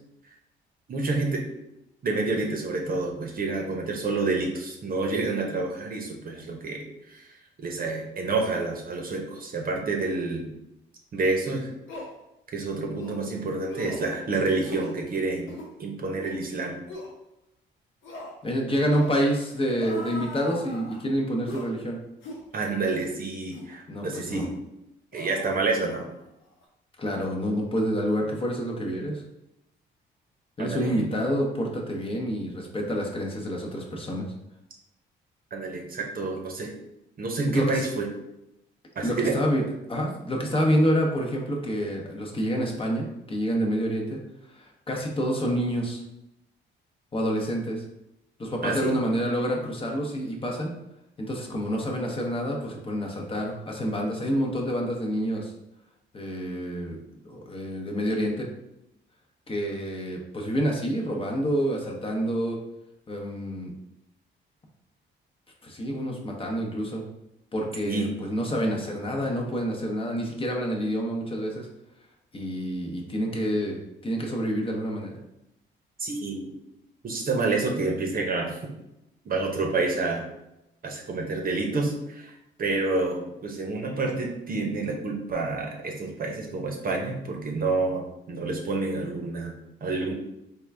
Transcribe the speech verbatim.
Mucha gente de Medio Oriente, sobre todo, pues llegan a cometer solo delitos, no llegan a trabajar y eso pues es lo que les eh, enoja a los, a los suecos. Y aparte del, de eso, que es otro punto más importante, es la, la religión que quiere imponer el Islam. Eh, llegan a un país de, de invitados y, y quieren imponer su religión. Ándale, sí, No, no sé pues no. si eh, ya está mal eso, ¿no? Claro, no, no puedes dar lugar que fueres es lo que vienes. Eres un Ándale, invitado, pórtate bien y respeta las creencias de las otras personas. ándale, exacto, no sé, no sé en qué Lo que, país fue. s- Así lo que estaba, dime. vi- ah, lo que estaba viendo era, por ejemplo, que los que llegan a España, que llegan de Medio Oriente, casi todos son niños o adolescentes. Los Ah, papás de alguna sí. manera logran cruzarlos y, y pasan. Entonces, como no saben hacer nada, pues se ponen a saltar, hacen bandas. Hay un montón de bandas de niños eh, eh, de Medio Oriente que pues viven así, robando, asaltando, em, pues sí, unos matando incluso, porque pues Y no saben hacer nada, no pueden hacer nada, ni siquiera hablan el idioma muchas veces y, y tienen que, tienen que sobrevivir de alguna manera. sí, pues está mal eso que empiecen a, van a otro país a, a cometer delitos, pero pues en una parte tiene la culpa estos países como España, porque no, no les ponen alguna, algún-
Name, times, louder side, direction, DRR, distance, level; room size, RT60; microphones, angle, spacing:
voice 1, 0.9-1.4 2.0-7.3 7.6-10.5 11.1-11.7 12.5-15.5 15.8-16.8 22.5-24.5 25.1-26.1 30.6-31.1 35.5-36.7 37.2-38.1 38.9-39.4 48.6-48.9 67.8-68.1 76.0-76.4 77.0-78.6 79.2-80.2 80.8-90.1, right 3 dB, 45° right, 1 dB, 0.8 m, -28 dB
(Male) Grunts and Yells, 11.2-11.3 11.9-12.1 13.0-13.2 13.7-14.1 14.6-15.0 15.4-15.7 16.1-16.3 16.9-17.1 18.0-18.3 18.9-19.3 19.8-21.0 21.5-21.7 22.2-22.4 22.9-23.1 23.5-23.7 24.3-24.5 25.1-26.2 26.5-26.6, left 1 dB, 80° left, 0.9 m, -40 dB
voice 2, 18.4-22.0 23.9-24.5 27.0-29.2 30.6-34.3 37.5-37.8 39.0-39.6 39.9-44.2 44.5-46.0 47.1-47.8 48.4-50.7 51.2-55.5 56.1-57.0 57.2-58.5 59.5-62.6 63.1-63.7 65.6-67.0 67.5-71.7 72.3-75.2, equal, 25° left, 0 dB, 0.8 m, -28 dB
3.7 x 2.3 x 3.3 m, 0.87 s
cardioid pair, 90°, 20 cm